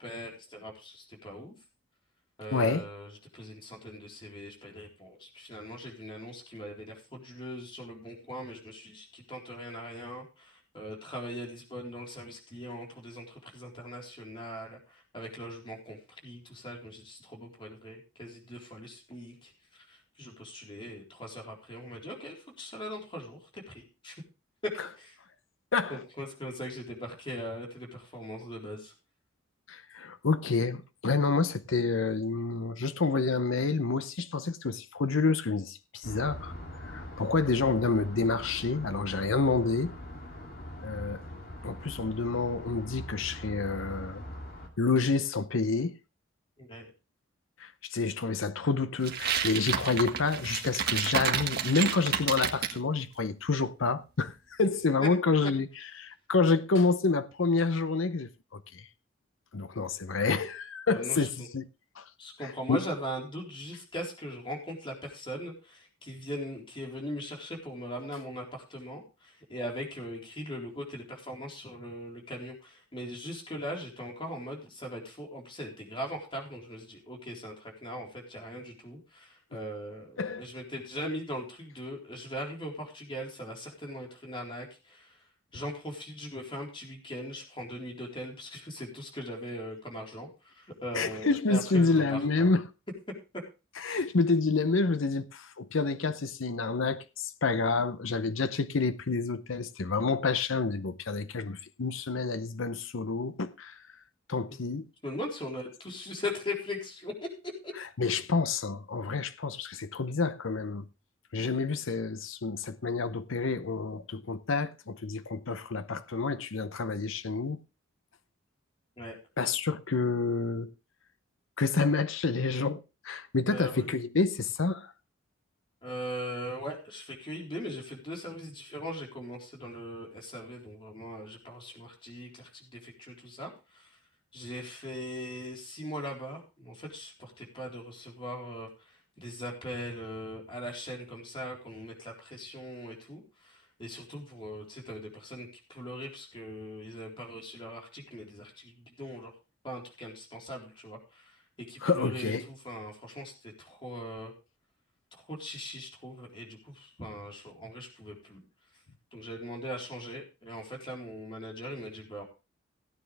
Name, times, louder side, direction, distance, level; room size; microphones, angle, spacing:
voice 1, 0.0-1.6 2.4-24.2 24.6-25.2 25.9-28.9 46.6-46.9 55.0-55.1 60.9-61.5 62.2-85.3 85.5-92.5 93.3-93.4 93.8-94.0 104.5-104.6 105.0-107.3 107.6-107.7 119.0-119.2 123.5-123.9 125.8-134.0 134.3-149.3 149.6-151.4 151.7-154.3 155.1-158.4 158.7-158.8 159.1-162.2, equal, 25° left, 4.1 m, -40 dB
voice 2, 2.5-2.9 25.7-26.0 29.7-36.5 36.8-39.9 40.8-41.2 41.6-44.2 44.8-45.9 47.6-55.7 56.0-58.9 59.5-61.7 62.0-62.1 62.4-62.8 80.2-80.4 90.9-92.7 93.8-103.8 104.3-104.9 108.0-110.8 111.3-117.6 119.4-120.7 121.6-124.9 151.8-152.4, left 4 dB, 80° left, 0.7 m, -29 dB
sound 1, 36.0-44.7, equal, 45° left, 2.8 m, -43 dB
sound 2, 49.0-52.8, right 7 dB, 50° right, 1.7 m, -30 dB
17.0 x 9.4 x 3.4 m
head